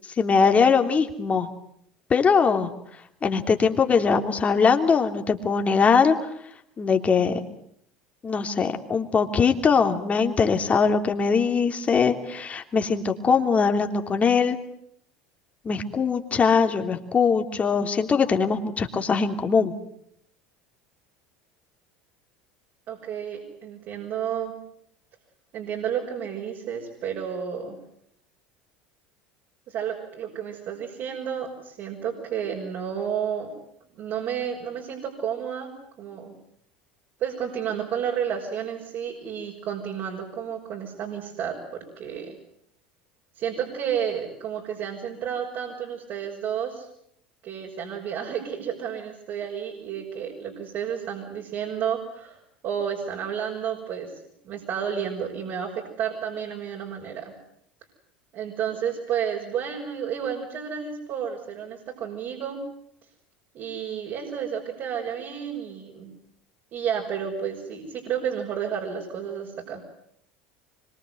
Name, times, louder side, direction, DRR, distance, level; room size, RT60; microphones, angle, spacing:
voice 1, 0.2-1.5 2.1-2.7 3.2-6.1 6.8-7.4 8.2-14.6 15.6-19.7, left 5 dB, 30° left, 5 dB, 3.3 m, -21 dB
voice 2, 22.9-24.5 25.5-27.8 29.7-33.5 33.9-35.7 36.0-36.3 37.2-41.5 42.0-42.4 43.4-46.9 47.4-52.4 52.6-54.1 54.4-57.3 58.3-62.6 63.5-66.1 66.7-69.8, right 8 dB, 50° right, -1 dB, 6.0 m, -31 dB
25.5 x 23.5 x 8.1 m, 0.72 s
hypercardioid pair, 80°, 5 cm